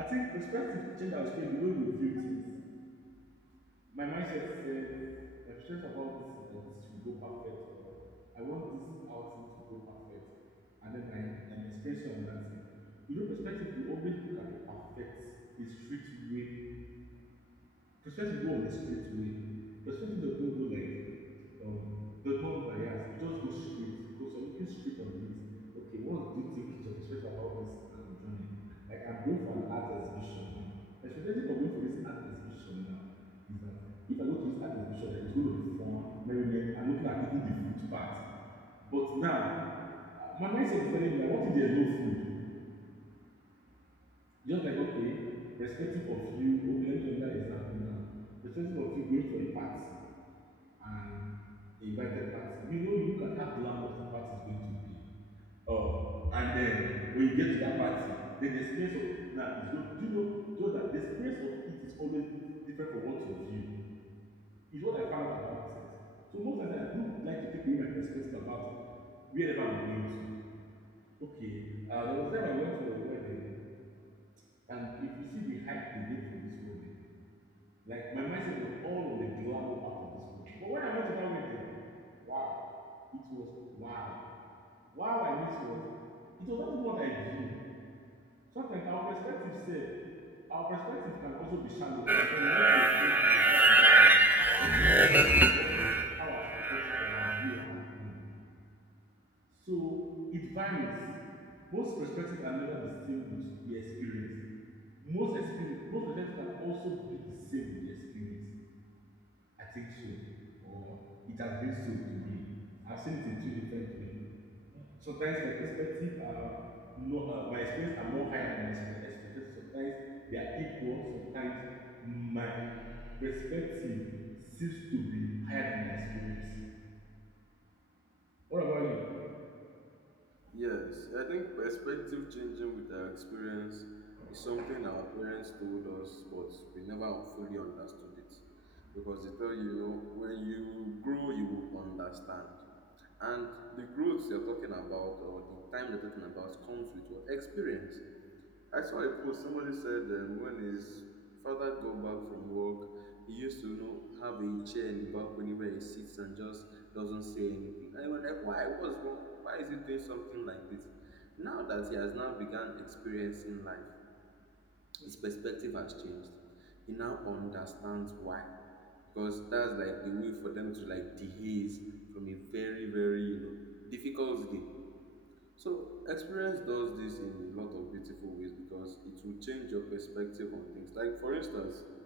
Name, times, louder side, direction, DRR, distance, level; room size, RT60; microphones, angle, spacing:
voice 1, 0.0-2.4 3.9-5.0 5.4-7.9 8.3-8.8 9.1-10.2 10.8-12.6 13.1-15.1 15.6-16.5 18.0-19.4 19.9-20.9 21.6-21.9 22.2-25.4 25.7-28.5 28.9-30.7 31.0-33.0 33.5-33.8 34.1-38.1 38.8-39.5 40.1-42.2 44.4-45.2 45.6-48.0 48.4-50.0 50.8-51.2 51.8-55.0 55.7-58.1 58.4-62.3 62.6-63.7 64.7-65.9 66.3-68.6 69.3-70.1 71.2-73.4 74.7-76.9 77.9-81.6 82.2-82.6 83.3-84.1 84.9-85.8 86.4-87.5 88.5-89.9 90.5-94.2 94.6-95.8 96.2-98.2 99.7-100.0 100.3-100.9 101.7-104.3 105.0-108.4 109.6-110.2 110.6-110.9 111.3-112.4 112.8-114.1 114.7-116.6 117.0-120.0 120.3-121.6 122.0-122.6 123.2-124.0 124.6-126.4 128.5-129.0 134.2-134.7 165.0-165.1, right 1 dB, 40° right, -5 dB, 1.3 m, -37 dB
sound 1, 92.1-96.2 96.4-97.5, right 2 dB, 10° right, 0.4 m, -24 dB
sound 2, 120.8-122.2 122.6-125.5 125.8-126.7, equal, 75° right, 1.4 m, -50 dB
voice 2, 130.5-133.8 134.3-138.3 138.9-142.6 143.2-147.9 148.7-151.0 151.4-152.9 153.3-156.6 156.9-160.8 161.4-163.8 165.0-166.3 166.9-168.5 169.1-171.8 172.1-173.6 173.8-174.7 175.6-181.9, right 3 dB, 60° right, 7 dB, 0.7 m, -39 dB
21.0 x 8.7 x 3.6 m, 2.6 s
head